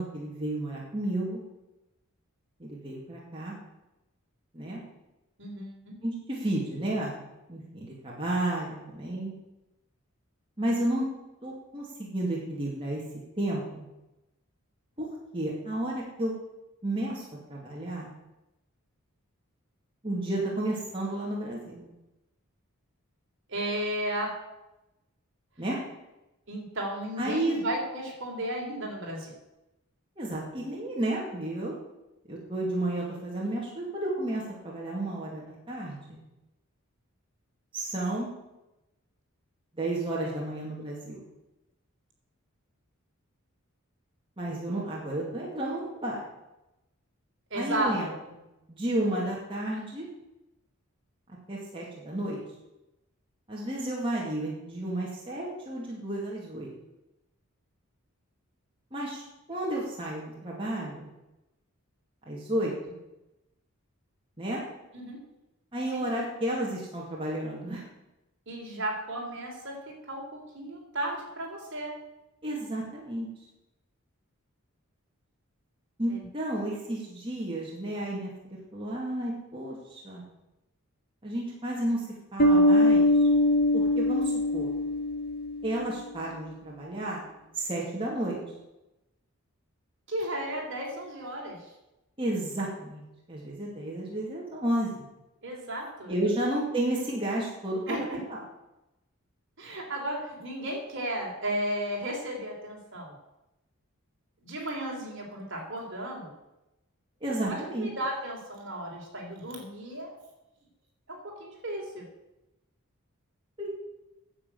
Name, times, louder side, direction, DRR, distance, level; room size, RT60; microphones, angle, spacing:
voice 1, 0.0-1.4 2.6-3.6 4.5-4.8 6.0-7.2 7.5-9.3 10.6-11.1 11.4-13.0 13.4-13.9 15.0-15.1 15.3-16.4 16.8-18.1 20.0-21.9 25.6-25.8 27.2-27.5 30.2-31.7 32.3-36.2 37.7-38.3 39.7-41.2 44.4-46.2 47.5-48.1 48.7-50.1 51.5-52.4 53.5-56.7 58.9-59.2 59.5-61.1 62.3-62.7 64.4-64.6 65.7-67.9 72.4-73.3 76.0-78.3 78.7-80.2 81.2-82.0 82.3-83.3 83.7-84.7 85.6-87.3 87.6-88.4 92.2-95.0 96.1-98.4 107.2-107.9 113.6-113.7, right 1 dB, 25° right, -5 dB, 2.4 m, -32 dB
voice 2, 5.4-6.0 23.5-24.4 26.5-29.3 40.2-40.3 47.5-48.2 64.9-65.2 65.9-66.1 68.5-69.8 70.1-70.2 70.5-71.9 76.1-76.2 90.1-91.6 95.4-96.2 97.9-98.2 99.6-103.1 104.4-106.3 107.5-110.1 111.1-112.1, right 1 dB, 55° right, -1 dB, 3.7 m, -34 dB
Bass guitar, 82.4-85.9, left 1 dB, 45° left, 1.5 m, -22 dB
9.8 x 7.8 x 7.8 m, 0.94 s
head